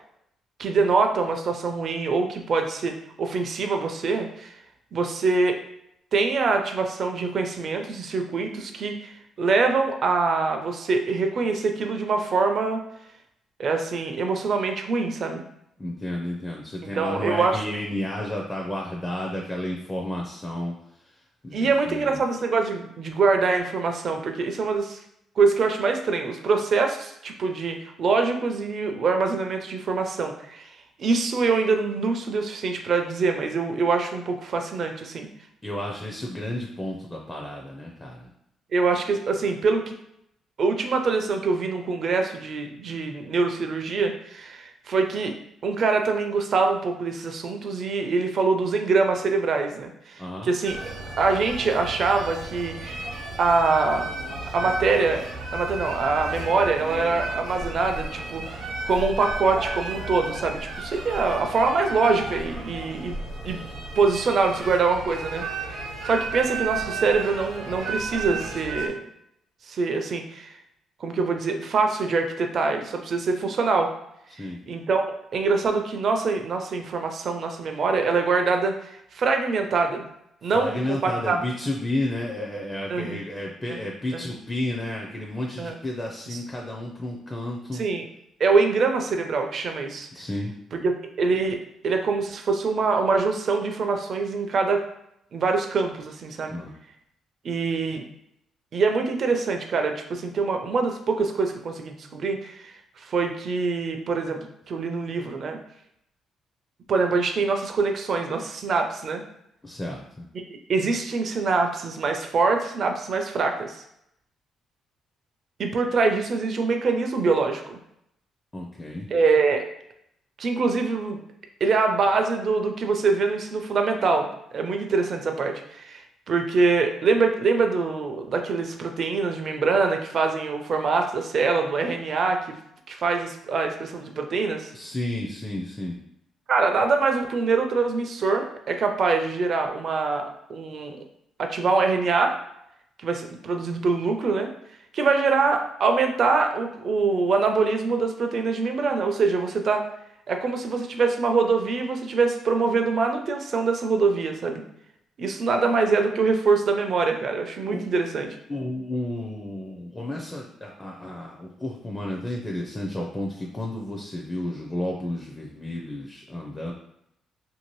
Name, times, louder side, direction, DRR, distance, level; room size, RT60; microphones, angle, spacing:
voice 1, 0.6-4.6 4.9-5.6 6.1-9.1 9.4-12.8 13.6-15.4 16.8-17.6 21.5-25.0 25.4-30.7 31.0-35.3 38.7-39.9 40.6-45.4 45.6-53.1 53.4-54.1 54.5-63.1 63.4-63.6 64.0-65.4 65.8-69.1 69.7-70.5 71.0-73.9 74.4-80.1 80.4-81.4 82.9-83.2 83.7-83.8 84.1-84.2 85.6-85.8 86.3-86.4 87.7-88.0 88.4-90.1 90.7-94.8 95.3-96.6 97.4-98.0 98.7-105.6 106.9-109.2 110.5-113.8 115.6-117.8 119.1-119.7 120.4-121.2 121.6-132.6 132.9-134.7 136.5-141.0 141.4-142.4 143.0-144.5 144.9-149.8 150.3-154.6 155.2-158.4, right 4 dB, 55° right, 5 dB, 0.4 m, -24 dB
voice 2, 15.8-20.7 21.4-22.2 35.6-38.3 50.2-50.5 74.4-74.6 80.5-87.8 90.1-90.5 96.5-96.7 109.6-110.1 118.5-119.1 134.7-136.0 157.7-157.8 158.5-166.7, left 1 dB, 15° left, -1 dB, 0.4 m, -32 dB
sound 1, 50.7-68.9, right 3 dB, 80° right, 0.8 m, -33 dB
2.7 x 2.5 x 3.0 m, 0.77 s
cardioid pair, 90°, 0 cm